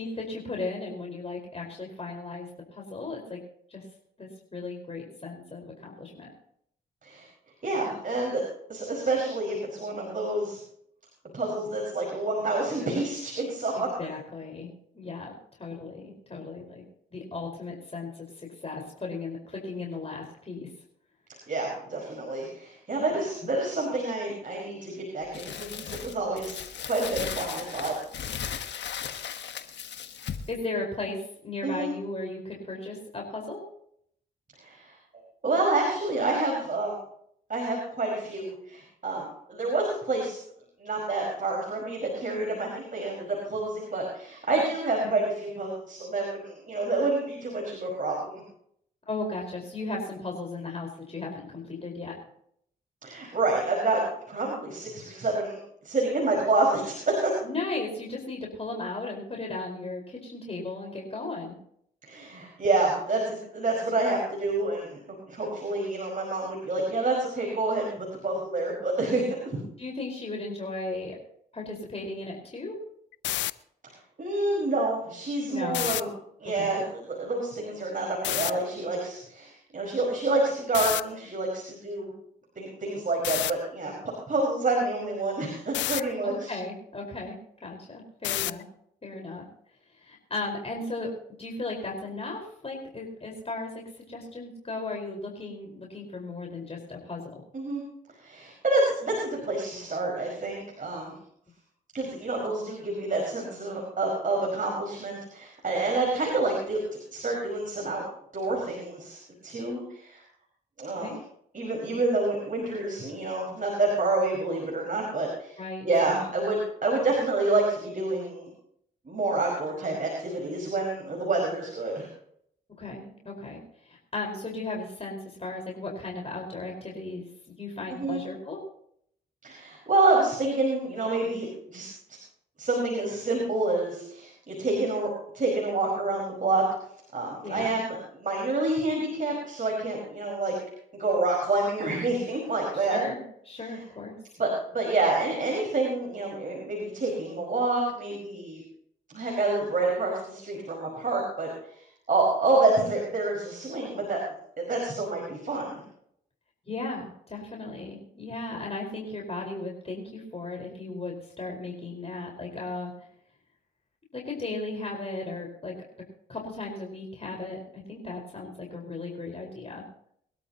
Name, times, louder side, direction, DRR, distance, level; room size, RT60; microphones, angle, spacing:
voice 1, 0.0-3.4 3.7-3.8 4.2-6.3 13.7-15.3 15.6-16.8 17.1-20.7 23.1-23.2 30.5-33.6 45.0-45.2 49.1-52.2 57.4-61.5 69.8-71.2 71.5-72.8 75.5-75.9 76.6-76.7 86.2-87.4 87.6-88.6 89.0-89.4 89.9-91.1 91.4-97.4 111.0-111.2 115.6-116.5 122.8-128.6 137.4-137.7 142.9-144.2 156.6-162.9 164.1-165.7 166.3-169.8, left 3 dB, 35° left, 0 dB, 4.8 m, -36 dB
voice 2, 7.6-8.4 8.7-10.6 11.3-13.9 21.5-27.9 31.6-31.9 34.6-35.0 35.4-37.0 37.5-40.4 40.8-48.4 53.0-54.0 54.3-57.3 62.0-65.0 65.3-69.6 73.8-76.1 76.4-82.1 82.6-83.9 84.3-86.5 97.5-97.8 98.2-101.2 101.9-106.8 107.1-108.0 108.3-110.2 110.8-111.1 111.5-115.5 115.8-118.5 119.1-122.1 127.9-128.2 129.4-132.2 132.6-135.1 135.3-136.6 137.1-140.5 140.9-143.0 144.4-148.6 149.1-151.8 152.1-154.2 154.6-155.8, right 2 dB, 45° right, -1 dB, 5.3 m, -28 dB
Crumpling crinkling, 25.3-30.5, left 8 dB, 75° left, 1.4 m, -37 dB
sound 1, 73.1-73.5 75.7-76.0 78.2-78.5 80.7-81.0 83.2-83.5 85.7-86.0 88.2-88.6, left 15 dB, 90° left, 0.5 m, -28 dB
24.0 x 12.5 x 3.0 m, 0.68 s
supercardioid pair, 55°, 18 cm